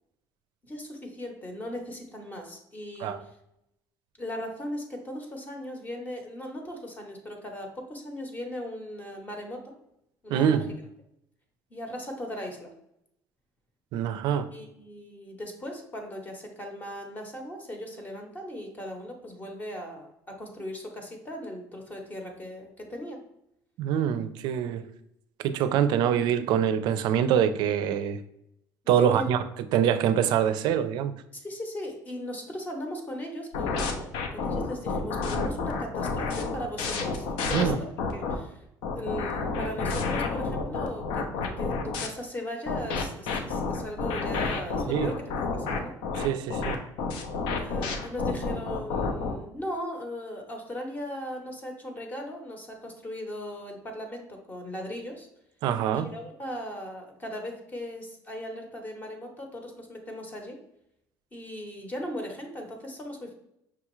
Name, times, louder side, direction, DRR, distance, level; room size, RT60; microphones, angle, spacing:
voice 1, 0.6-3.3 4.2-9.7 10.2-10.6 11.7-12.7 14.5-23.2 28.8-29.3 31.3-37.9 38.1-38.6 38.9-41.3 41.6-46.0 47.6-55.3 55.9-60.6 61.3-63.3, equal, 20° left, 3 dB, 0.7 m, -38 dB
voice 2, 10.3-10.7 13.9-14.5 23.8-24.8 25.4-28.2 28.9-29.4 29.7-31.1 37.5-37.8 44.9-45.1 46.2-46.8 55.6-56.1, right 9 dB, 65° right, 12 dB, 0.4 m, -24 dB
sound 1, 33.5-38.4 38.8-42.1 42.7-49.4, left 4 dB, 85° left, 0.6 m, -30 dB
5.8 x 2.4 x 3.0 m, 0.79 s
cardioid pair, 140°, 8 cm